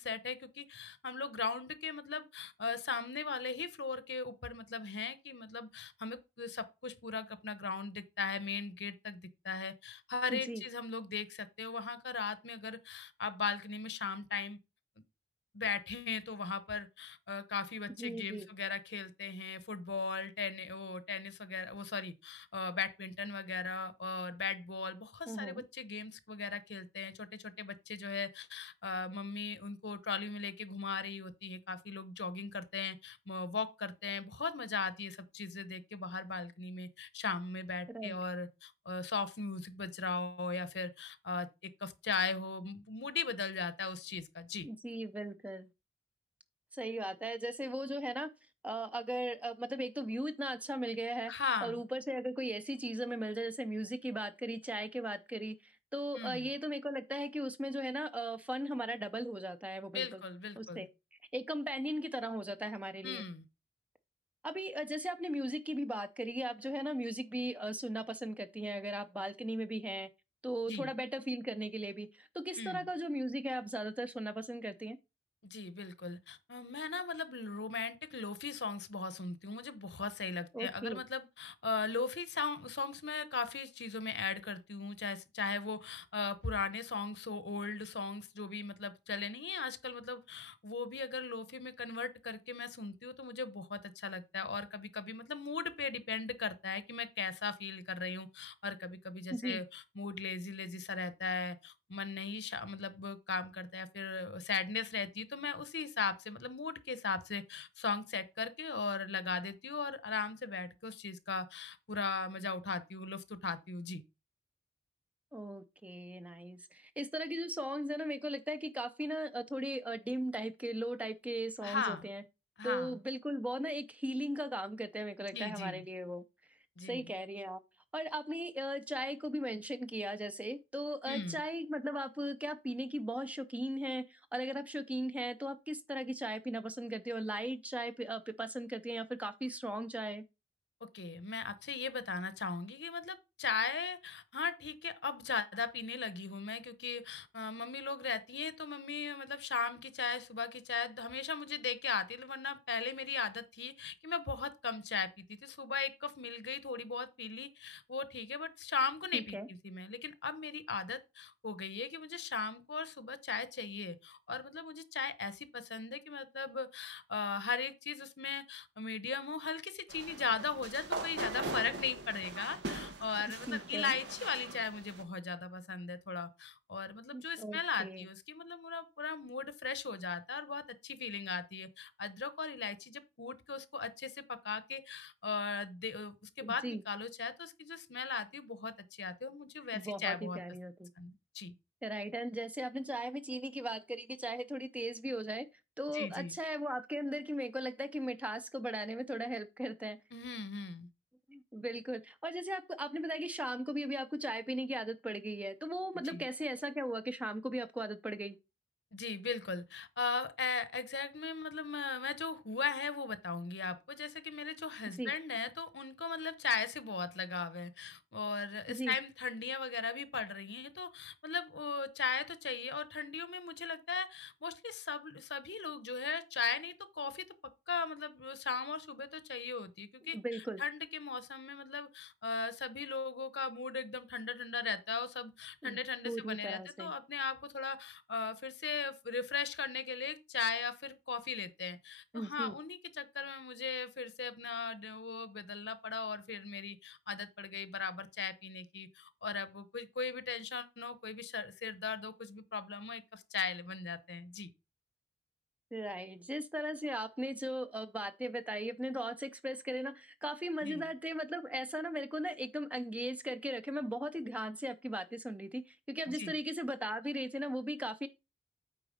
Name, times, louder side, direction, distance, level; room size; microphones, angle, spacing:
voice 1, 0.0-14.6 15.5-44.7 51.3-51.8 56.2-56.5 59.9-60.9 63.0-63.4 70.7-70.9 72.6-72.9 75.4-114.0 121.6-122.1 122.6-123.0 125.3-125.8 126.8-127.1 131.1-131.4 140.8-190.4 191.0-191.5 195.9-196.4 200.1-200.9 206.0-206.2 208.9-254.5 260.6-260.8 266.2-266.3, left 5 dB, 75° left, 0.8 m, -38 dB
voice 2, 10.3-10.6 18.0-18.5 25.3-25.6 37.9-38.2 44.6-45.7 46.7-48.3 48.6-51.3 51.6-60.2 60.6-60.9 61.3-63.2 64.4-70.1 70.4-75.0 80.5-81.0 99.3-99.6 115.3-122.2 122.6-126.2 126.9-127.6 127.9-140.2 159.1-159.5 173.5-173.9 177.1-178.0 186.4-186.8 189.7-190.9 191.8-195.5 195.8-200.0 201.3-208.4 215.0-215.1 218.7-219.0 230.1-230.6 235.6-235.8 236.0-236.9 242.1-242.5 255.7-268.1, right 1 dB, 10° right, 0.6 m, -38 dB
sound 1, 169.9-175.0, right 2 dB, 85° right, 1.2 m, -41 dB
8.9 x 4.0 x 5.1 m
head